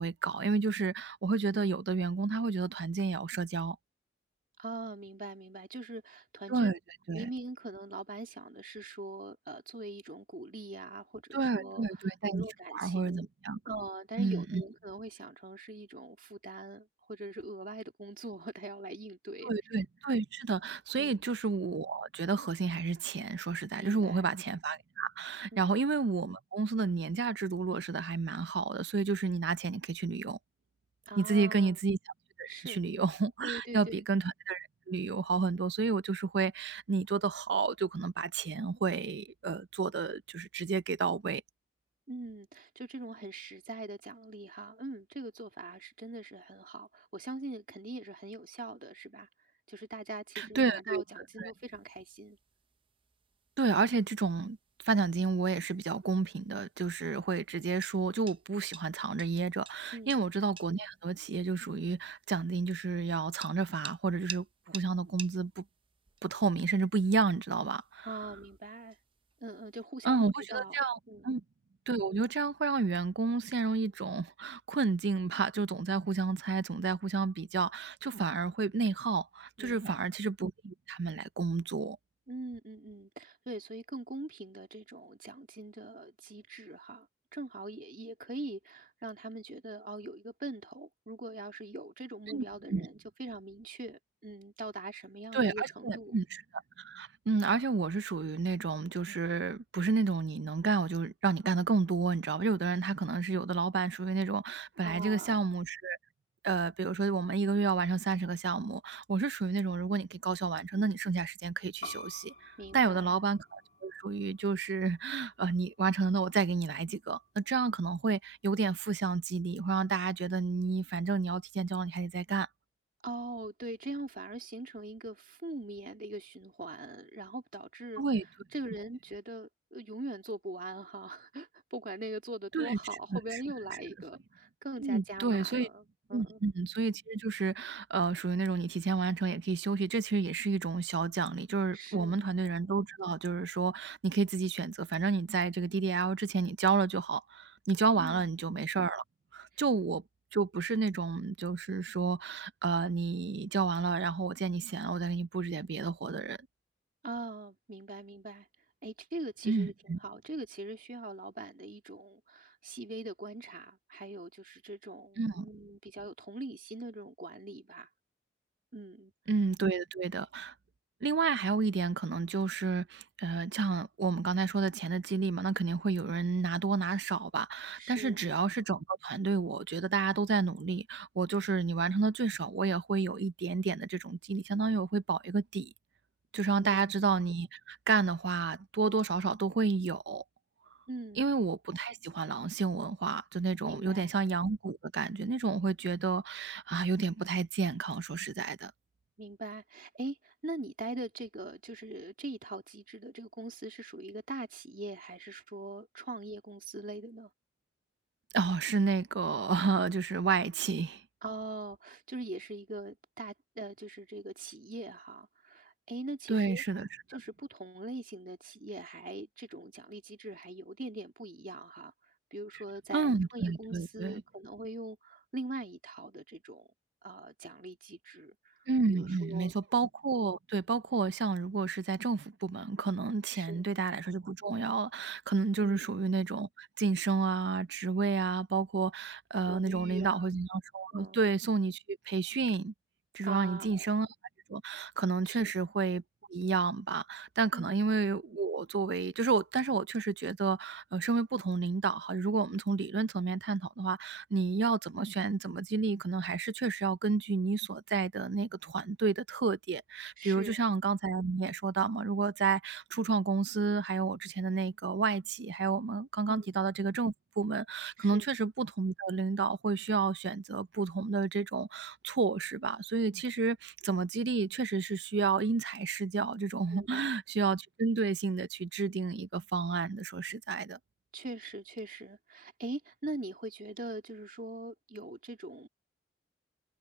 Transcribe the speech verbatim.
会搞。因为就是我会觉得有的员工他会觉得团建也要社交。哦，明白明白。就是团对建对对。明明可能老板想的是说，呃，作为一种鼓励呀，或者对说对对，带你去联络感玩儿或者怎情。么样。呃，但是有的人嗯嗯。可能会想成是一种负担，或者是额外的工作，他要来应对。对对对，是的。所以嗯。就是我觉得核心还是钱，说实在，就是我会明白。把钱发给他。然后嗯。因为我们公司的年假制度落实得还蛮好的，所以就是你拿钱你可以去旅游。你自己跟你哦，自己想去的人去是。旅游，对对对。要比跟团队的人去旅游好很多。所以我就是会你做得好，就可能把钱会，呃，做得就是直接给到位。嗯，就这种很实在的奖励哈。嗯，这个做法是真的是很好，我相信肯定也是很有效的，是吧？就是大家其实对对对拿到奖金都对。非常开心。对，而且这种发奖金我也是比较公平的，就是会直接说，就我不喜欢藏着掖着。因嗯。为我知道国内很多企业就属于奖金就是要藏着发，或者就是互相的工资不不透明，甚至不一样，你知道吧？哦，明白。嗯嗯，就互相嗯，我不会知道。觉得这样嗯。嗯，对，我觉得这样会让员工陷入一种困境吧，就总在互相猜，总在互相比较，就反而会内耗，就是反明白。而其实不利于他们来工作。嗯嗯嗯，对，所以更公平的这种奖金的机制哈，正好也也可以让他们觉得，哦，有一个奔头。如果要是有这种目嗯标的人嗯。就非常明确，嗯，到达什么样对，的一个而且程度。嗯，是的。嗯，而且我是属于那种就是不是那种你能干，我就让你干得更多，你知道吧？就有的人他可能是有的老板属于那种本来这个哦。项目是呃，比如说我们一个月要完成三十个项目，我是属于那种如果你可以高效完成，那你剩下时间可以去休息。但有的明白。老板可能就是属于就是，呃，你完成了，那我再给你来几个。那这样可能会有点负向激励，会让大家觉得你反正你要提前交了，你还得再干。哦，对，这样反而形成一个负面的一个循环，然后导致对对这个人对。觉得，呃，永远做不完哈。不管那个做得对，多好，是的后边又是的是的。来一个，更加嗯，加对，所以码了，嗯嗯。嗯，所以其实就是，呃，属于那种你提前完成也可以休息，这其实也是一种小奖励。就是我们是。团队的人都知道，就是说你可以自己选择，反正你在这个 DDL 之前你交了就好，你交完了嗯。你就没事儿了。就我就不是那种就是说，呃，你交完了，然后我见你闲了，我再给你布置点别的活的人。哦，明白明白。诶，这个其实是嗯嗯。挺好，这个其实需要老板的一种细微的观察，还有就是这种，嗯。嗯，比较有同理心的这种管理吧。嗯。嗯，对的对的。另外还有一点可能就是，呃，像我们刚才说的钱的激励嘛，那肯定会有人拿多拿少吧。但是是。只要是整个团队，我觉得大家都在努力，我就是你完成的最少，我也会有一点点的这种激励，相当于我会保一个底。就是让大家知道你干的话多多少少都会有。嗯。因为我不太喜欢狼性文化，就那种有点明白。像养蛊的感觉，那种我会觉得，啊，有点不太健康，说实在的。明白。诶，那你待的这个就是这一套机制的这个公司是属于一个大企业，还是说创业公司类的呢？哦，是那个就是外企。哦，就是也是一个大呃，就是这个企业哈。诶，那其对，实是的是的。就是不同类型的企业还这种奖励机制还有点点不一样哈。比如说在嗯，对创业公对对。司可能会用另外一套的这种，呃，奖励机制，比如嗯嗯，没说错。包括对，包括像如果是在政府部门，可能钱是。对大家来说就不重要了。可能就是嗯。属于那种晋升啊、职位啊，包括，呃，那种领文娱啊。导会经常说嗯。对，送你去培训，这种让你晋啊。升啊这种，可能确是。实会不一样吧。但可能嗯。因为我作为就是我但是我确实觉得，呃，身为不同领导哈，如果我们从理论层面探讨的话，你要怎么选、怎么激励，可能还是确实要根据你所在的那个团队的特点。比如就是。像刚才你也说到嘛，如果在初创公司，还有我之前的那个外企，还有我们刚刚嗯。提到的这个政府部门，可能是。确实不同的领导会需要选择不同的这种措施吧。所以其实怎么激励确实是需要因材施教，这种明白。需要去针对性地去制定一个方案的，说实在的。确实确实。诶，那你会觉得就是说有这种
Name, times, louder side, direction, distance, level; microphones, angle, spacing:
voice 1, 0.0-3.8 6.5-6.8 7.1-7.2 11.3-12.4 12.7-13.6 14.2-14.6 19.4-30.4 31.2-32.0 32.4-41.4 50.4-51.0 51.4-51.5 53.6-54.6 54.8-65.6 66.2-68.1 70.0-71.0 71.2-71.4 71.9-82.0 92.3-92.4 92.7-92.9 95.3-96.4 96.8-106.0 106.4-112.3 112.7-122.5 128.0-128.2 132.5-132.8 133.1-133.2 134.8-135.7 136.1-149.0 149.3-150.0 150.3-156.4 159.4-160.0 165.2-165.5 169.3-170.5 171.0-185.7 186.3-190.2 191.2-198.7 208.3-211.0 216.3-216.9 222.9-224.2 228.7-242.7 243.1-244.1 244.5-246.0 246.3-280.8, right 4 dB, 75° right, 0.5 m, -31 dB
voice 2, 4.6-6.7 7.1-13.3 13.7-19.5 21.0-21.3 23.8-24.3 25.5-25.7 31.1-31.8 32.5-32.8 33.4-33.9 42.1-49.3 49.7-52.4 59.9-60.2 68.0-69.0 69.4-70.7 71.1-71.3 79.6-80.1 82.3-87.1 87.3-96.1 104.8-105.4 112.6-113.2 123.0-128.0 128.5-135.8 136.1-136.4 141.7-142.3 148.0-148.3 157.0-158.5 158.8-159.7 160.0-167.9 168.7-169.1 177.8-178.2 186.6-186.8 190.9-191.2 193.6-194.1 199.2-207.3 211.2-216.6 217.1-221.9 222.3-226.7 227.0-228.5 228.9-229.6 233.3-233.6 235.6-235.8 239.5-240.3 240.9-241.2 243.2-243.9 245.3-245.5 247.5-247.8 260.2-260.6 266.3-266.5 268.0-268.3 276.7-277.1 281.1-285.7, right 2 dB, 50° right, 2.1 m, -42 dB
sound 1, 51.6-69.8, right 7 dB, 30° right, 0.7 m, -52 dB
sound 2, 111.8-117.0, left 2 dB, 40° left, 1.4 m, -50 dB
head